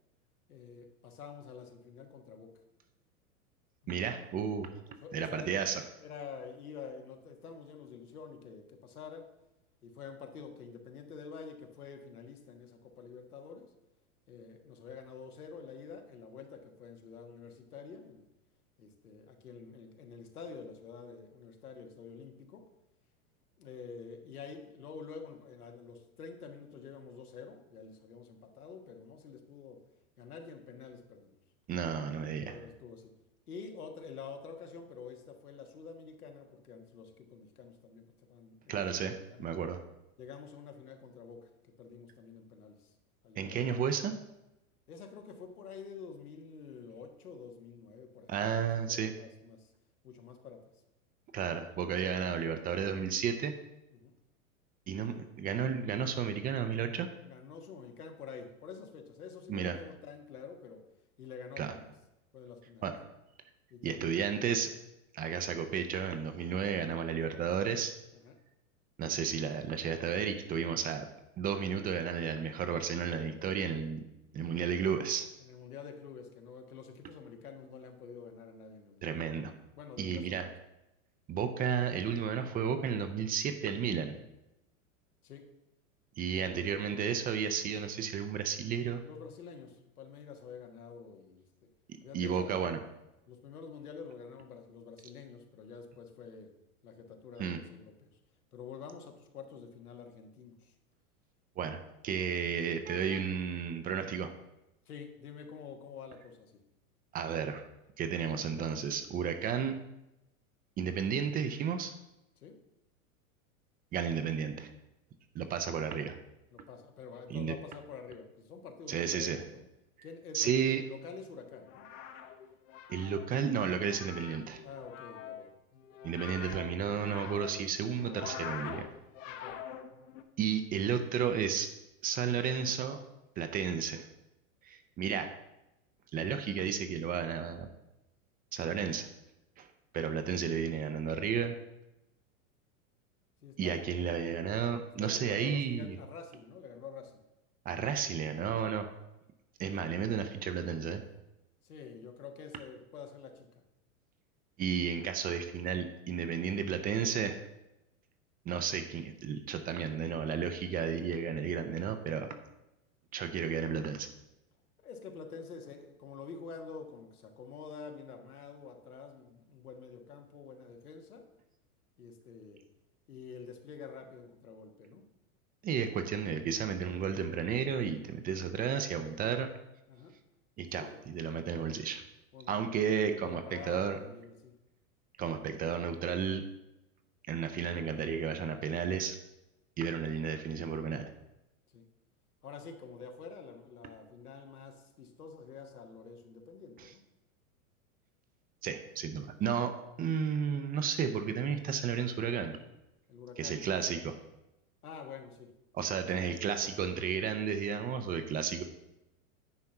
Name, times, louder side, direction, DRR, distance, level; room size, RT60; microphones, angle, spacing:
voice 1, 0.5-2.6 3.8-3.9 4.7-5.5 6.0-9.2 9.8-13.7 14.3-18.3 18.8-22.6 23.6-29.8 30.2-31.3 32.5-33.1 33.5-38.0 38.3-39.0 39.3-39.5 40.2-41.5 41.8-42.9 43.2-43.7 44.9-49.7 50.0-50.6 53.9-54.1 55.0-55.3 57.0-60.8 61.2-61.9 62.3-63.0 63.7-64.2 68.2-68.4 75.4-79.2 79.7-80.5 85.2-85.5 86.4-86.5 89.0-91.4 92.0-92.5 93.3-96.5 96.8-98.2 98.5-100.7 104.8-106.5 112.4-112.6 116.5-119.6 120.0-121.9 124.6-125.5 129.3-129.6 143.4-143.9 145.0-147.2 151.6-153.5 164.8-171.2 172.0-172.6 173.1-175.0 176.0-176.1 179.9-180.2 180.7-181.0 181.3-181.6 182.3-182.8 183.2-184.5 191.7-191.8 192.4-197.0 203.1-203.6 204.8-205.5, left 6 dB, 85° left, 4 dB, 1.5 m, -48 dB
voice 2, 3.9-4.7 5.1-5.8 31.7-32.6 38.7-39.8 43.4-44.1 48.3-49.1 51.3-53.5 54.9-57.1 59.5-59.8 61.6-61.8 62.8-62.9 63.8-64.7 65.1-67.9 69.0-71.0 71.4-74.0 74.3-75.3 79.0-79.5 80.0-80.5 81.3-84.2 86.2-89.0 92.1-92.8 97.4-97.6 101.6-104.3 107.1-107.7 108.0-109.7 110.8-111.9 113.9-114.7 115.3-116.2 117.3-117.5 118.9-119.4 120.3-120.8 122.9-124.6 126.0-128.8 130.4-131.7 132.0-133.0 133.4-134.1 134.6-135.3 136.1-137.7 138.5-139.1 139.6-139.7 139.9-141.6 143.6-146.0 147.7-148.9 149.6-151.0 154.6-157.4 158.5-162.3 163.1-164.1 175.6-179.5 180.6-182.0 182.5-184.0 185.2-186.4 187.3-189.2 189.8-191.0 196.8-196.9 198.6-202.6 203.4-204.2 205.7-208.6, right 7 dB, 20° right, 8 dB, 0.5 m, -33 dB
sound 1, 121.5-130.2, left 9 dB, 60° left, 1.1 m, -45 dB
9.7 x 4.2 x 5.9 m, 0.92 s
hypercardioid pair, 115°, 43 cm